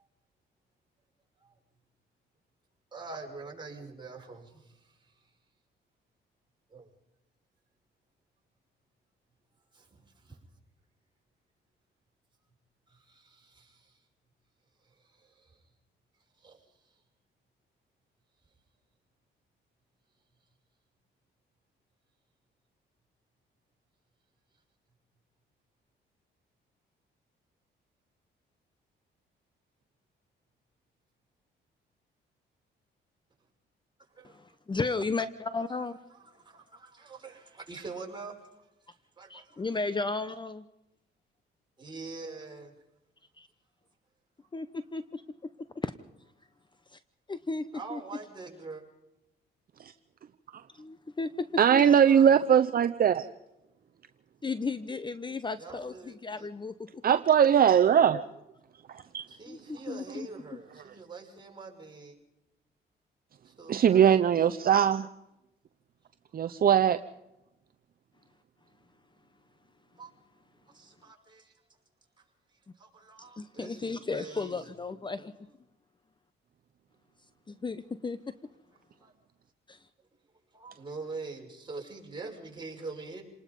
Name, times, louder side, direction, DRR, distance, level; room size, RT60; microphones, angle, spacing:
voice 1, 2.9-5.3 6.7-6.9 9.7-10.4 12.9-14.0 14.8-15.6 16.4-16.7 34.1-34.5 36.1-38.7 39.2-39.7 41.8-42.7 47.7-48.8 51.8-52.4 55.6-56.5 59.3-62.2 63.4-64.4 70.0-70.1 70.7-71.6 72.2-72.3 72.5-74.7 79.0-79.2 80.5-83.2, right 3 dB, 25° right, -1 dB, 6.0 m, -45 dB
voice 2, 34.2-36.0 39.3-40.6 43.4-43.5 44.5-45.5 45.8-45.9 46.9-47.0 47.3-48.0 50.8-51.9 54.4-57.0 59.5-60.3 73.4-75.3 77.5-78.3 79.7-79.8, left 3 dB, 25° left, 13 dB, 0.9 m, -34 dB
voice 3, 51.6-53.2 57.0-58.2 59.1-59.2 63.7-65.1 66.3-67.0, right 8 dB, 50° right, 9 dB, 0.8 m, -21 dB
28.5 x 19.5 x 5.4 m, 0.91 s
cardioid pair, 90°, 20 cm